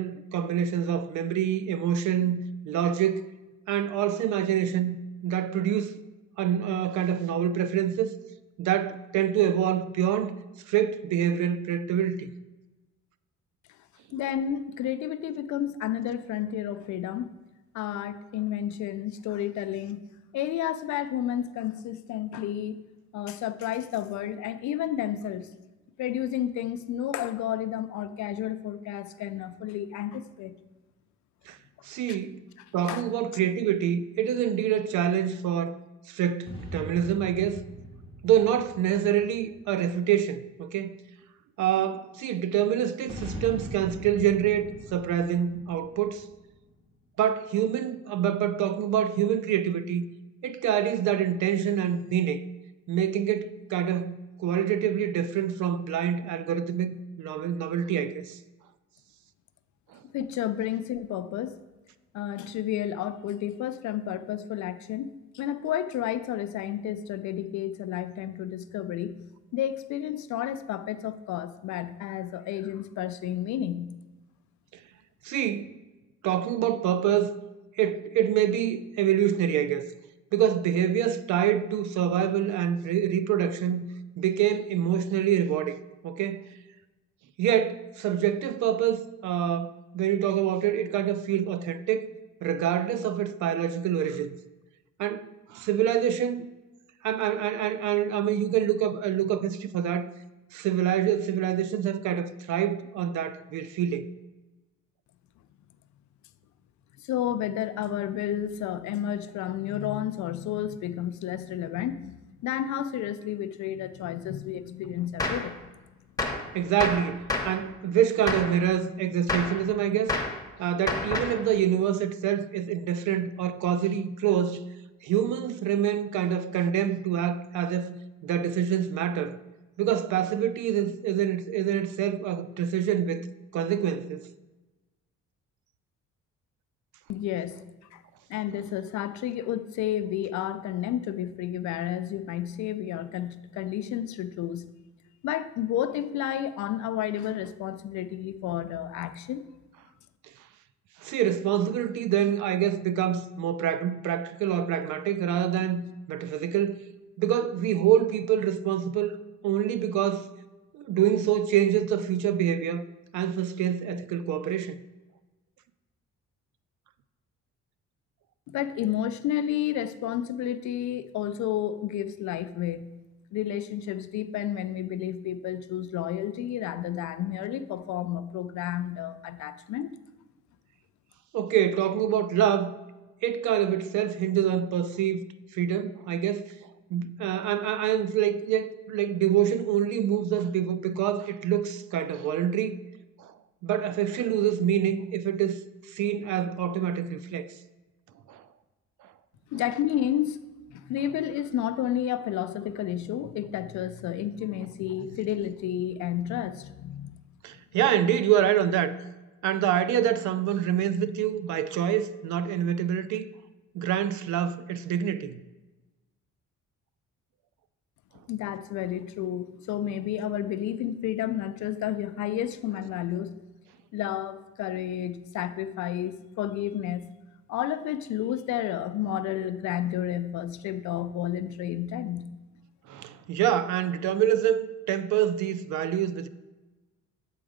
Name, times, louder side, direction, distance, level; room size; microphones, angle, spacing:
voice 1, 0.0-3.3 3.7-5.0 5.2-6.0 6.4-8.1 8.6-10.4 10.7-12.3 31.5-31.6 31.8-32.4 32.7-35.8 36.1-37.6 38.2-41.0 41.6-46.3 47.2-50.0 50.4-52.4 52.9-58.4 59.9-60.0 75.2-75.7 76.2-77.3 77.8-79.9 80.3-83.8 84.2-85.8 86.0-86.4 87.4-92.1 92.4-94.3 95.0-96.5 97.0-100.1 100.5-104.1 116.2-120.1 120.6-124.6 125.0-128.0 128.2-129.4 129.8-133.2 133.5-134.3 151.0-156.8 157.2-159.2 159.4-160.3 160.7-162.8 163.1-164.7 181.3-182.7 183.2-185.2 185.5-186.4 186.9-192.7 193.2-193.3 193.6-195.6 195.9-197.5 198.3-198.4 207.4-209.0 209.4-213.3 213.7-215.4 232.9-236.3, right 10 dB, 75° right, 0.5 m, -26 dB
voice 2, 14.1-17.3 17.7-20.0 20.3-22.8 23.1-25.5 26.0-30.5 32.1-32.2 32.9-33.0 60.1-61.5 62.1-69.2 69.5-73.9 107.0-115.6 137.1-137.6 137.9-138.0 138.3-144.7 145.2-149.4 168.5-172.9 173.3-180.0 199.5-200.4 200.7-207.2 218.3-223.4 223.9-227.0 227.5-232.3, left 11 dB, 70° left, 0.5 m, -31 dB
sound 1, 36.4-40.1 43.0-46.8, equal, 20° right, 1.5 m, -42 dB
Gunshot gunfire, 115.2-115.5 116.2-116.5 116.8-117.6 118.3-118.6 119.3-119.6 120.1-120.4 120.9-121.4, left 3 dB, 10° left, 1.1 m, -29 dB
7.9 x 3.8 x 4.9 m
cardioid pair, 90°, 30 cm